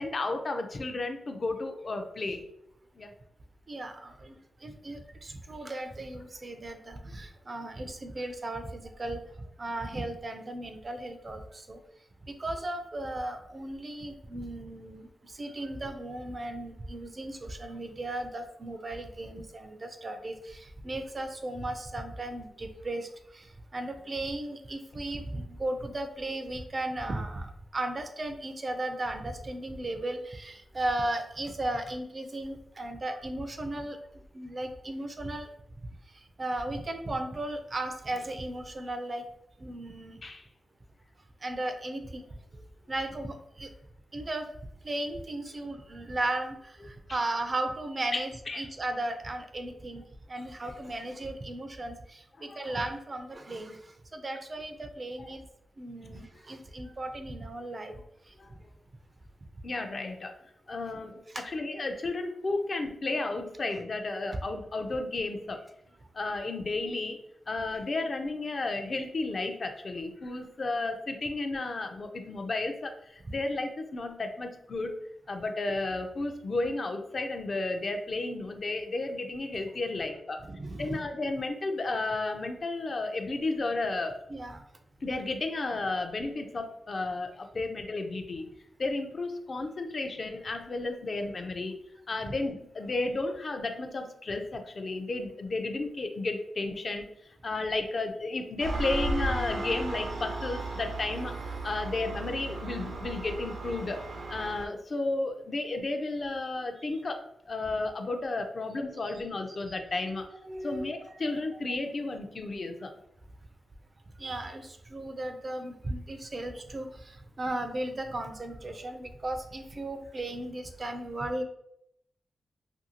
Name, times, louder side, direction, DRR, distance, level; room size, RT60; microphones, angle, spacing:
voice 1, 0.0-2.4 3.0-3.1 40.2-40.4 47.1-47.2 48.1-48.7 52.4-52.8 55.2-55.3 58.4-58.5 59.6-60.3 60.7-65.6 66.1-67.2 67.5-80.4 80.8-84.2 85.0-88.4 88.8-91.8 92.1-97.1 97.4-104.0 104.3-107.2 107.5-110.3 110.6-112.9, left 2 dB, 45° left, 5 dB, 0.4 m, -33 dB
voice 2, 3.7-9.2 9.6-11.8 12.3-35.5 36.1-39.3 39.6-40.2 41.4-42.6 42.9-43.7 44.1-44.5 44.8-55.4 55.8-57.9 58.3-58.4 61.3-61.5 80.4-81.1 84.3-84.6 106.8-106.9 109.1-109.2 109.7-109.8 110.1-111.1 111.5-111.8 112.8-112.9 114.2-121.4, right 1 dB, 35° right, 7 dB, 0.4 m, -36 dB
Engine, 98.6-104.7, right 2 dB, 80° right, 0.6 m, -35 dB
2.7 x 2.6 x 2.8 m, 0.77 s
wide cardioid pair, 105°, 0 cm